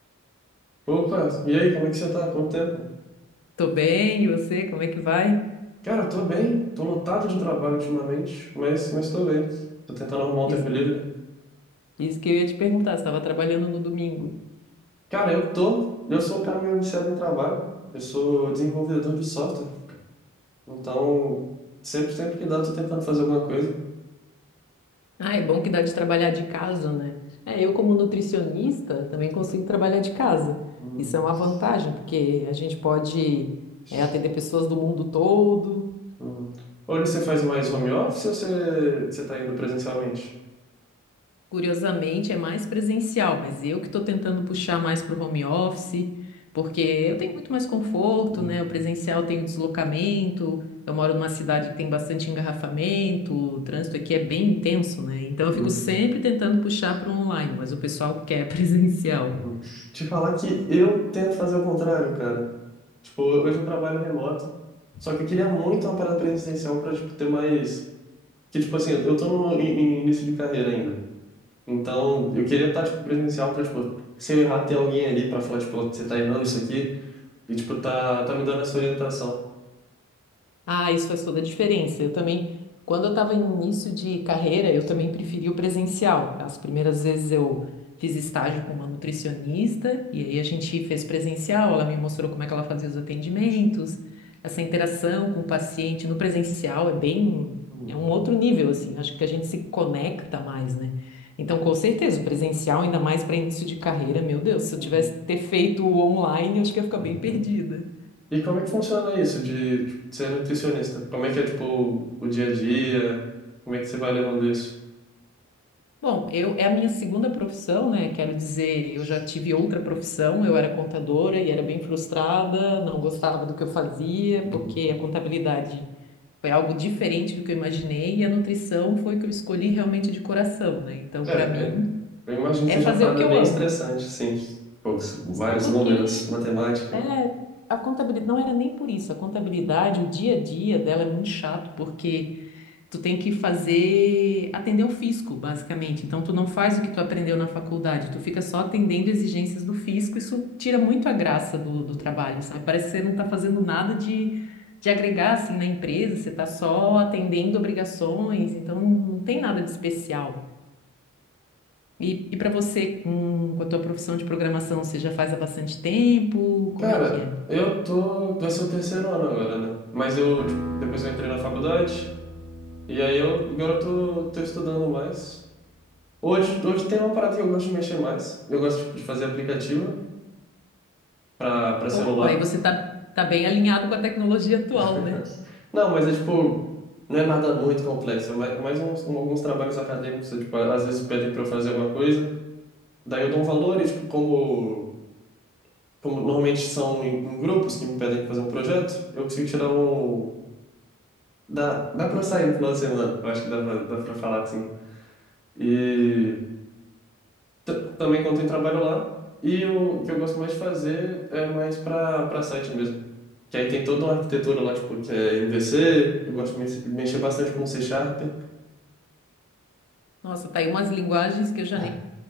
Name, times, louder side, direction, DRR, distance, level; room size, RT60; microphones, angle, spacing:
voice 1, 0.9-2.8 5.8-9.5 10.0-11.0 15.1-15.8 16.1-17.6 17.9-19.7 20.7-21.4 21.8-23.8 30.8-31.1 33.9-34.1 36.2-36.5 36.9-40.3 48.3-48.4 55.5-55.9 59.4-62.4 63.2-64.4 65.0-67.8 68.5-70.9 71.7-73.9 74.2-76.9 77.5-79.4 97.7-98.0 104.8-104.9 107.3-107.4 108.3-109.8 110.1-113.2 113.7-114.7 124.4-124.7 131.2-131.7 132.3-134.5 134.8-137.0 152.0-152.1 166.8-167.1 167.5-172.1 172.9-175.4 176.2-179.9 181.4-182.4 184.7-184.9 185.1-185.2 185.7-186.5 187.1-192.3 193.1-194.9 196.0-200.3 201.5-204.6 205.6-206.4 207.7-209.0 209.4-213.0 213.5-218.3 221.8-221.9, equal, ahead, -5 dB, 0.5 m, -24 dB
voice 2, 3.6-5.5 10.5-10.6 12.0-14.3 25.2-27.2 27.5-30.6 31.0-33.5 33.9-35.9 41.5-46.1 46.5-59.4 80.7-82.5 82.9-87.6 88.0-93.9 94.4-97.6 97.9-107.8 116.0-125.9 126.4-131.9 132.7-133.6 135.6-136.3 136.9-137.3 137.7-142.3 142.5-142.6 142.9-154.6 154.8-160.4 162.0-167.4 181.9-182.9 183.2-185.2 220.2-221.9, left 5 dB, 85° left, 6 dB, 0.3 m, -24 dB
sound 1, 170.4-175.5, right 1 dB, 35° right, 0.9 m, -36 dB
2.9 x 2.1 x 2.3 m, 1.0 s
head